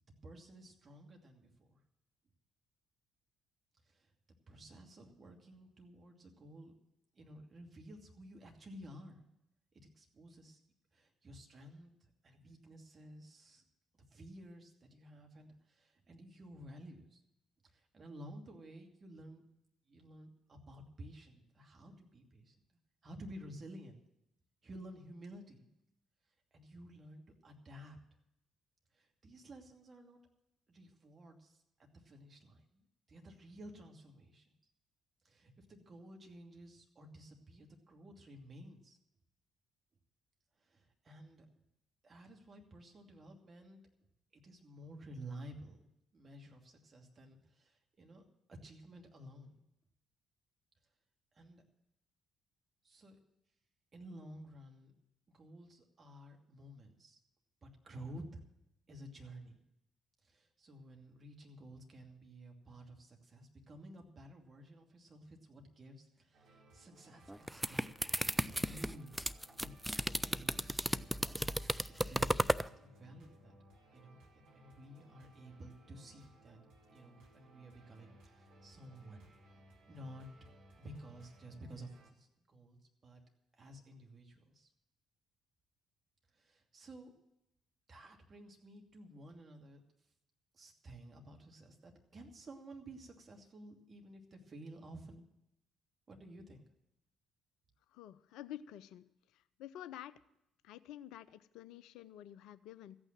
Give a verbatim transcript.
The person is stronger than before. The process of working towards a goal, you know, reveals who you actually are. It exposes your strength and weaknesses, the fears that you have, and, and your values. And along the way, you learn, you learn about patience, how to be patient, how to be resilient. You learn humility, and you learn to adapt. These lessons are not rewards at the finish line. They are the real transformations. If the goal changes or disappears, the growth remains. And that is why personal development, it is more reliable measure of success than, you know, achievement alone. And so in the long run, goals are moments, but growth is a journey. So when reaching goals can be a part of success, becoming a better version of yourself is what gives success. Value that, you know, and we are able to see that, you know, when we are becoming someone, not because just because of goals, but as individuals. So that brings me to one another thing about success, that can someone be successful even if they fail often? What do you think? Oh, a good question. Before that, I think that explanation what you have given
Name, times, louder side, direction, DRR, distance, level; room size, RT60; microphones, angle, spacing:
voice 1, 0.2-1.8 3.8-4.1 4.5-6.7 7.1-9.2 9.9-10.6 10.9-11.9 12.2-13.6 13.9-17.2 17.6-19.4 19.9-22.5 23.0-24.0 24.6-25.6 26.5-28.0 28.9-30.2 30.7-34.5 35.2-39.0 40.6-41.5 42.0-43.8 44.3-49.6 51.3-51.6 52.8-53.2 53.9-54.9 55.3-57.2 57.6-58.4 58.9-59.6 60.2-67.2 67.5-69.2 69.6-70.6 71.3-73.5 73.9-76.6 76.9-79.3 79.9-80.3 80.8-82.8 83.0-83.2 83.5-84.7 86.3-87.1 87.9-89.8 90.5-95.2 96.1-96.7, right 1 dB, 35° right, 2 dB, 2.6 m, -53 dB
sound 1, 66.3-82.1, right 1 dB, 60° right, 2.3 m, -62 dB
sound 2, 67.3-72.7, right 1 dB, 5° right, 0.4 m, -34 dB
voice 2, 97.9-99.0 99.6-100.2 100.6-103.0, left 12 dB, 60° left, 17 dB, 0.4 m, -49 dB
14.5 x 8.9 x 7.4 m, 0.84 s
figure-of-eight pair, 45°, 0 cm